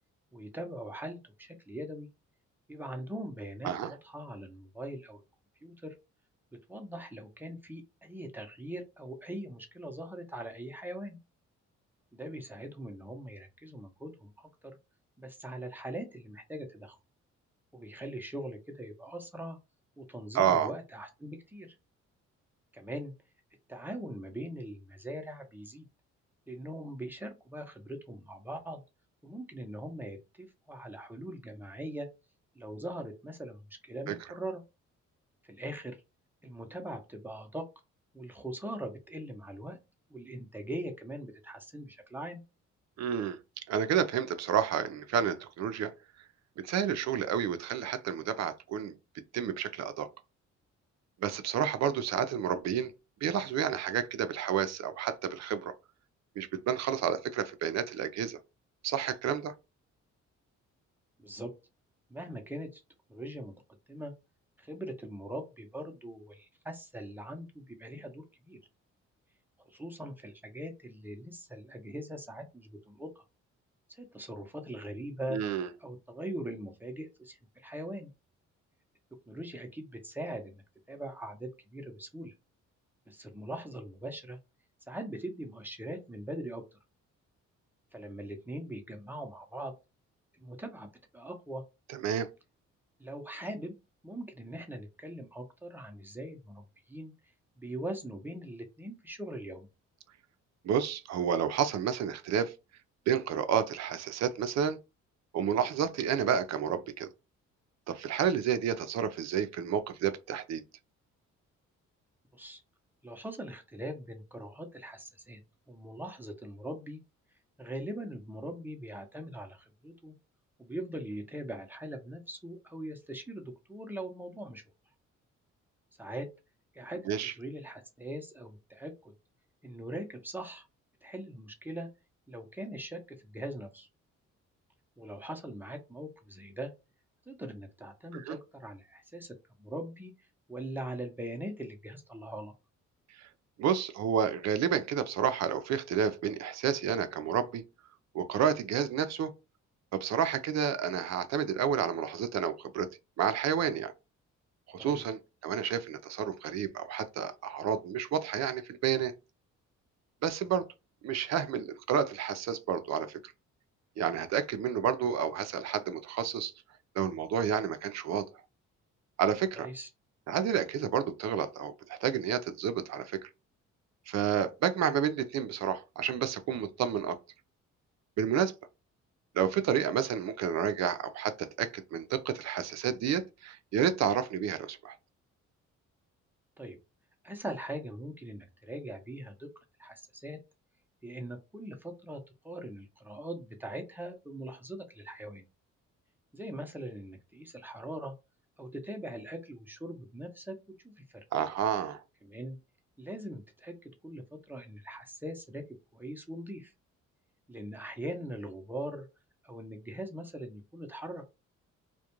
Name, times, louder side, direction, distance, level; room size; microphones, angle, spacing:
voice 1, 0.3-2.1 2.7-5.2 5.6-5.9 6.5-11.2 12.1-14.8 15.2-17.0 17.7-19.6 20.0-21.7 22.7-23.1 23.7-25.8 26.5-28.8 29.2-32.1 32.5-34.6 35.5-36.0 36.4-37.7 38.1-39.8 40.1-42.4 61.2-61.5 62.1-62.8 63.1-63.5 63.9-64.1 64.6-68.6 69.7-73.2 73.9-75.4 75.8-78.1 79.3-80.6 80.9-82.3 83.1-84.4 84.9-86.8 87.9-89.7 90.3-90.9 91.1-91.6 93.0-93.8 94.0-97.1 97.6-99.7 112.3-112.6 113.0-115.4 115.7-117.0 117.6-120.1 120.6-124.6 126.0-126.3 126.7-129.1 129.6-130.7 131.0-131.9 132.3-133.9 135.0-136.7 137.3-140.1 140.5-142.5 154.8-155.0 169.6-169.9 186.6-186.8 187.2-189.5 189.8-190.4 191.0-195.5 196.3-198.1 198.6-200.6 200.8-201.2 202.2-202.6 203.0-205.6 205.9-206.7 207.5-209.1 209.4-211.3, right 1 dB, 5° right, 0.7 m, -41 dB
voice 2, 20.3-20.7 34.1-34.2 43.0-43.4 43.7-45.9 46.6-48.9 49.3-50.1 51.2-52.9 53.2-55.7 56.4-58.4 58.8-59.5 75.3-75.7 91.9-92.3 100.6-102.5 103.1-104.8 105.3-107.1 107.9-110.6 127.1-127.3 138.1-138.4 143.6-147.6 148.1-149.3 149.9-152.9 153.2-153.9 154.7-159.1 160.2-160.6 161.0-163.2 164.0-166.5 167.0-168.3 169.2-169.7 170.3-173.3 174.1-177.2 178.2-178.5 179.3-184.9 201.3-202.0, right 8 dB, 60° right, 0.5 m, -30 dB
2.4 x 2.2 x 2.9 m
cardioid pair, 90°, 30 cm